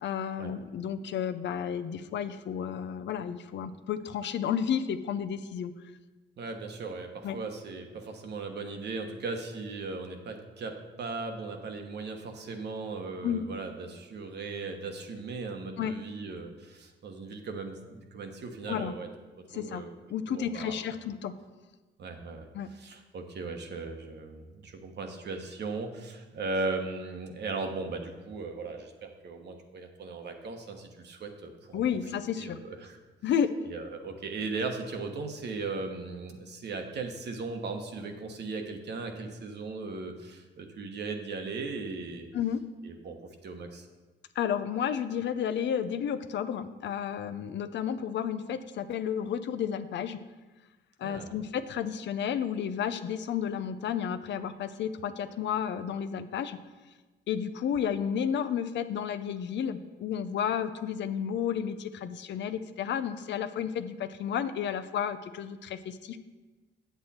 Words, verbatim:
Ouais. Heu, donc heu, bah, des fois il faut, heu, voilà, il faut un peu trancher dans le vif et prendre des décisions. Ouais, bien sûr, ouais, Ouais. parfois c'est pas forcément la bonne idée. En tout cas, si, heu, on n'est pas capable, on n'a pas les moyens forcément, heu, Mmh. voilà, d'assurer d'assumer un mode de Ouais. vie, heu, dans une ville comme Annecy comme Annecy, au final, Voilà, heu, ouais, tu te c'est retrouves, ça, heu, où tout est bon, très bah cher tout le temps. ouais, ouais, ouais. Ouais. OK, ouais, je je, mmh, je comprends la situation. Hem et alors bon, bah, du coup, heu, voilà, j'espère qu'au moins tu pourras y retourner en vacances, hein, si tu le souhaites, pour en Oui, ça c'est profiter, sûr. heu et heu, OK et d'ailleurs si tu y retournes, c'est, hem, c'est à quelle saison? Par exemple, si tu devais conseiller à quelqu'un, à quelle saison, heu heu, tu lui dirais d'y aller Mmh mh. et et pour en profiter au max? Alors moi, je lui dirais d'y aller, heu, début octobre, hem, notamment pour voir une fête qui s'appelle le retour des alpages. Heu, c'est une Ah! fête traditionnelle où les vaches descendent de la montagne, hein, après avoir passé trois-quatre mois, heu, dans les alpages et du coup, il y a une énorme fête dans la vieille ville où on voit, heu, tous les animaux, les métiers traditionnels et cetera. Donc c'est à la fois une fête du patrimoine et à la fois quelque chose de très festif.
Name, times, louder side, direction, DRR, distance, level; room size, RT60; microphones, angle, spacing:
voice 1, 0.0-5.7 7.2-7.4 13.2-13.5 15.8-15.9 18.7-18.9 19.5-19.8 20.1-21.3 22.5-22.7 31.7-32.6 33.2-33.5 42.3-42.6 44.4-50.2 51.0-56.6 57.3-66.2, left 8 dB, 65° left, 10 dB, 0.6 m, -32 dB
voice 2, 6.4-19.1 19.5-19.9 20.3-20.8 22.0-31.8 32.4-33.0 33.7-42.3 42.8-43.9 51.0-51.3, right 3 dB, 60° right, 4 dB, 1.2 m, -38 dB
8.2 x 7.9 x 4.3 m, 1.2 s
cardioid pair, 90°, 20 cm